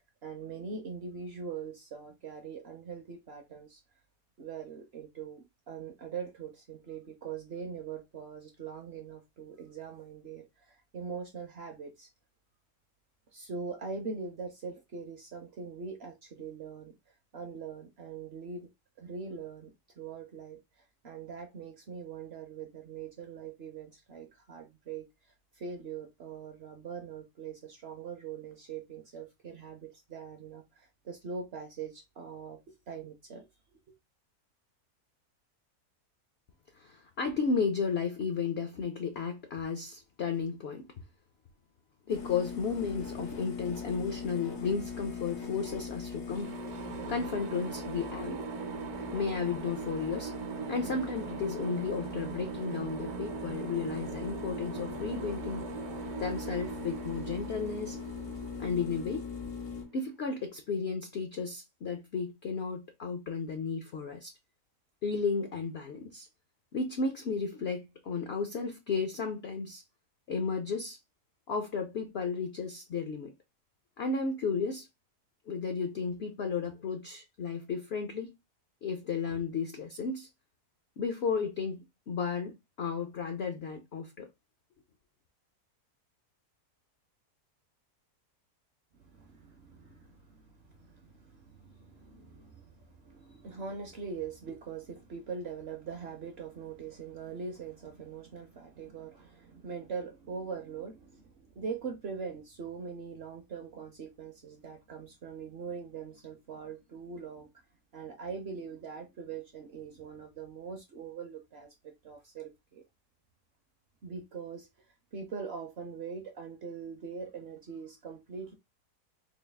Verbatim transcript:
And many individuals uh, carry unhealthy patterns well into an adulthood simply because they never paused long enough to examine their emotional habits. So I believe that self care is something we actually learn, unlearn, and le- relearn throughout life. And that makes me wonder whether major life events like heartbreak, failure, or uh, burnout plays a stronger role in shaping self care habits than uh, the slow passage of time itself. I think major life event definitely act as turning point because moments of intense emotional discomfort forces us to com- confront truths we have, may have ignored for years, and sometimes it is only after breaking down the people realize the importance of rebuilding themselves with more gentleness. And in a way, difficult experience teaches that we cannot outrun the need for rest, healing, and balance, which makes me reflect on how self-care sometimes emerges after people reaches their limit. And I'm curious whether you think people would approach life differently if they learn these lessons before hitting burn out rather than after. Honestly, yes, because if people develop the habit of noticing early signs of emotional fatigue or mental overload, they could prevent so many long-term consequences that comes from ignoring themselves for too long. And I believe that prevention is one of the most overlooked aspect of self-care because people often wait until their energy is completely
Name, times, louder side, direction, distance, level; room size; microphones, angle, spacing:
voice 1, 0.2-3.8 4.4-12.1 13.3-16.9 17.3-18.7 19.0-25.1 25.5-33.5 88.9-107.5 107.9-112.8 114.0-114.7 115.1-118.5, right 5 dB, 55° right, 0.7 m, -42 dB
voice 2, 36.7-40.9 42.1-46.6 47.1-48.4 49.1-50.3 50.7-55.7 56.2-58.0 58.6-59.2 59.9-64.3 65.0-66.3 66.7-69.8 70.3-71.0 71.5-73.3 74.0-74.9 75.5-78.4 78.8-80.3 81.0-84.3, left 5 dB, 70° left, 0.6 m, -33 dB
sound 1, 42.1-59.8, left 5 dB, 85° left, 1.8 m, -41 dB
sound 2, 46.3-60.0, right 7 dB, 75° right, 1.2 m, -41 dB
3.9 x 2.3 x 3.4 m
omnidirectional pair, 1.7 m